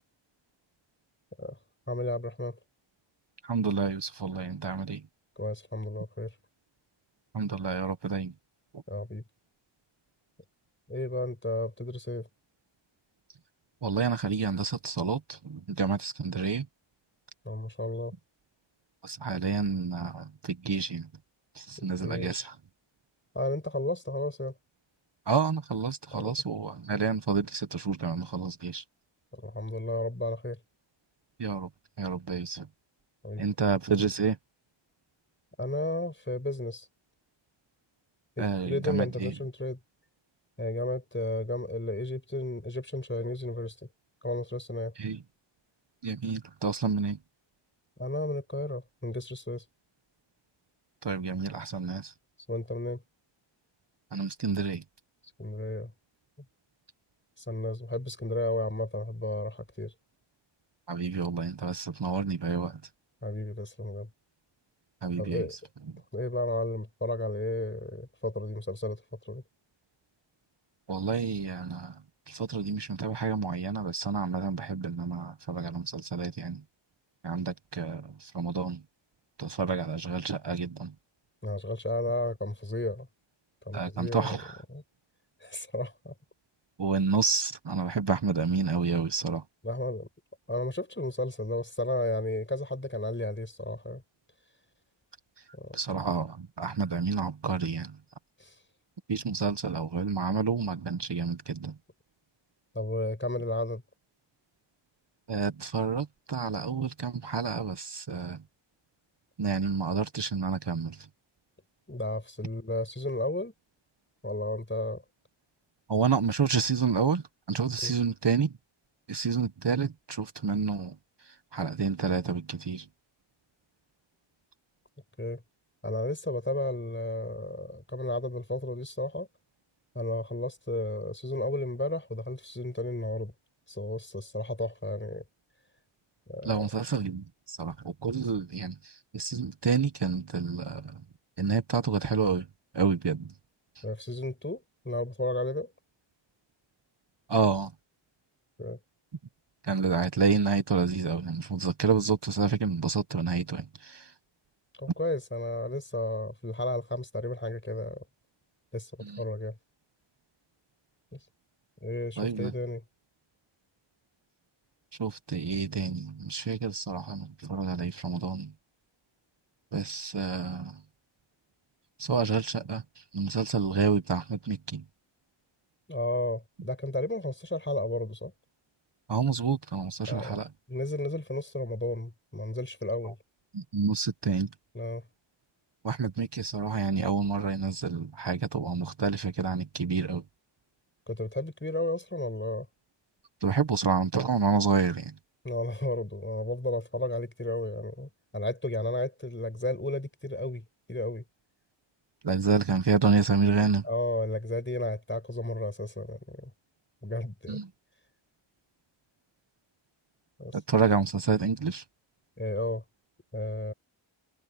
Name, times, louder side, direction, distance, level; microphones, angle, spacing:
voice 1, 1.9-2.6 5.4-6.3 8.9-9.2 10.9-12.3 17.4-18.1 21.8-22.5 23.3-24.5 26.1-26.3 29.3-30.6 33.2-33.4 35.6-36.9 38.4-39.8 40.6-43.7 44.2-44.9 48.0-49.6 52.5-53.0 55.4-55.9 57.4-59.9 63.2-64.1 65.2-65.6 66.1-69.4 81.4-83.1 83.7-84.3 84.7-84.8 85.4-86.1 89.6-90.1 90.5-94.0 95.5-95.8 98.4-98.5 102.7-103.8 111.9-113.5 114.2-115.0 117.8-117.9 125.2-125.4 125.8-129.3 129.9-133.3 133.7-135.2 136.3-136.7 143.8-145.7 148.6-148.8 154.8-158.0 158.7-158.9 159.2-159.5 161.1-161.2 161.8-162.8 175.9-178.3 180.1-180.4 180.7-183.2 184.7-185.0 191.1-192.7 195.4-201.2 203.8-206.5 207.0-207.6 210.4-210.6 212.4-212.8 213.3-213.7, left 1 dB, 25° left, 6.4 m, -33 dB
voice 2, 3.4-5.0 7.3-8.3 13.8-16.7 19.0-21.1 21.5-22.5 25.3-28.8 31.4-31.7 32.0-32.7 33.4-34.4 38.4-39.3 45.0-45.2 46.0-47.2 51.0-52.1 54.1-54.8 60.9-62.8 65.0-65.4 70.9-72.0 72.3-76.6 77.2-78.8 79.4-80.9 83.7-84.6 86.8-89.4 95.7-98.0 99.1-101.7 105.3-108.4 109.4-111.0 115.9-118.5 119.1-120.9 121.3-122.9 136.4-141.0 141.4-142.5 142.7-143.3 143.8-143.9 147.3-147.7 149.7-154.1 159.0-159.2 162.2-162.5 165.0-168.5 169.7-170.8 172.0-174.8 179.1-180.5 183.5-184.5 185.8-190.2 193.4-195.1 202.2-203.8 207.5-207.7 210.5-211.8, right 5 dB, 55° right, 1.0 m, -29 dB
wide cardioid pair, 65°, 49 cm